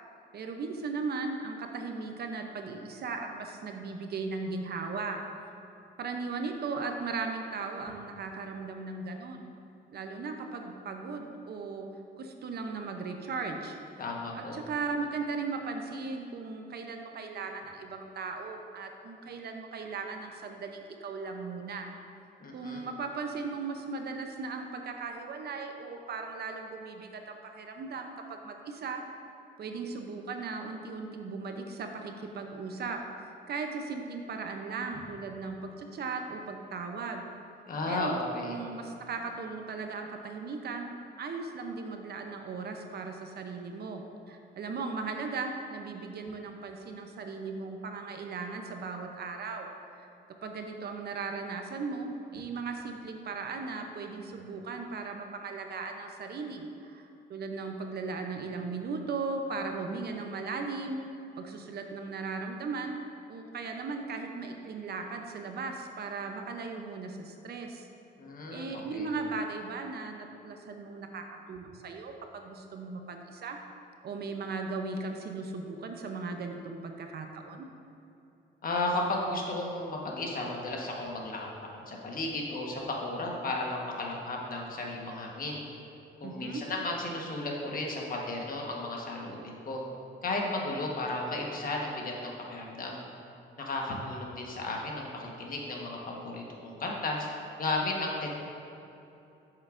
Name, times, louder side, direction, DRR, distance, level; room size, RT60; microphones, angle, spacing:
voice 1, 0.3-5.2 6.0-9.5 9.9-11.9 12.2-14.0 14.4-21.9 22.5-29.0 29.6-37.2 37.9-61.0 61.4-63.0 63.3-67.9 68.5-73.6 74.0-77.7 86.2-86.6, right 4 dB, 55° right, 4 dB, 0.7 m, -37 dB
voice 2, 14.0-14.6 22.4-22.8 37.7-38.6 68.2-69.1 78.6-81.5 81.9-85.6 86.2-89.8 90.2-93.0 93.6-97.3 97.6-98.3, left 2 dB, 45° left, -1 dB, 1.3 m, -34 dB
8.4 x 6.5 x 2.6 m, 2.9 s
cardioid pair, 90°, 20 cm